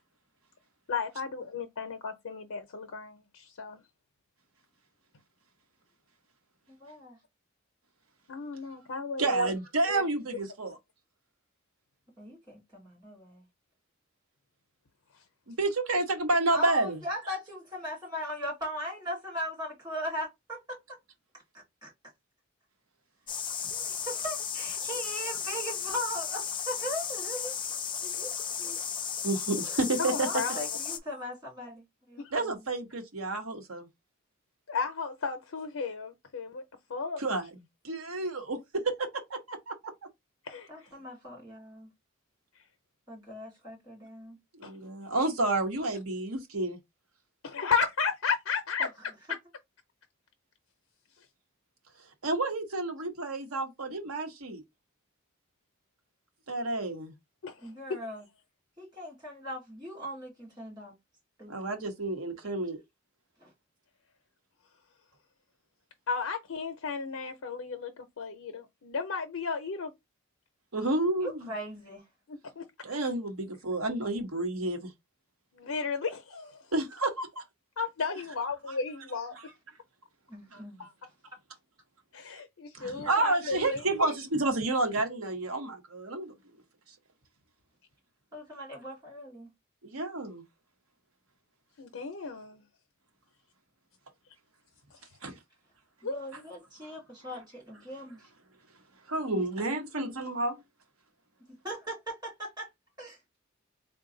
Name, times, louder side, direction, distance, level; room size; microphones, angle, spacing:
voice 1, 0.9-3.8 8.3-9.5 9.9-10.1 15.1-15.2 30.0-30.7 32.2-32.3 34.7-36.6 36.9-37.2 40.4-40.9 44.6-44.7 47.4-48.9 57.4-57.7 66.1-69.9 72.3-72.7 75.5-76.7 77.8-79.3 82.1-84.1 91.8-92.6 96.0-96.2, left 5 dB, 90° left, 0.6 m, -34 dB
voice 2, 6.7-7.2 12.2-13.4 16.5-20.8 21.5-21.9 23.7-27.6 28.0-28.3 28.6-28.9 30.2-32.6 40.7-41.9 43.1-44.4 57.6-58.2 58.8-60.9 61.4-61.9 63.4-63.5 71.2-72.0 80.3-80.9 88.3-89.5 96.0-98.3 101.5-102.7 103.0-103.2, equal, 20° right, 2.4 m, -39 dB
voice 3, 9.2-10.8 15.5-17.0 29.2-30.3 32.3-33.9 37.2-38.8 39.3-39.7 44.6-46.8 52.2-54.6 56.5-57.1 61.5-62.8 70.7-71.4 72.8-74.9 76.7-77.4 80.5-80.6 82.7-86.3 89.8-90.4 95.2-95.3 99.1-100.6, right 2 dB, 90° right, 1.0 m, -30 dB
sound 1, 23.3-31.0, left 7 dB, 25° left, 0.4 m, -34 dB
3.8 x 2.2 x 3.7 m
head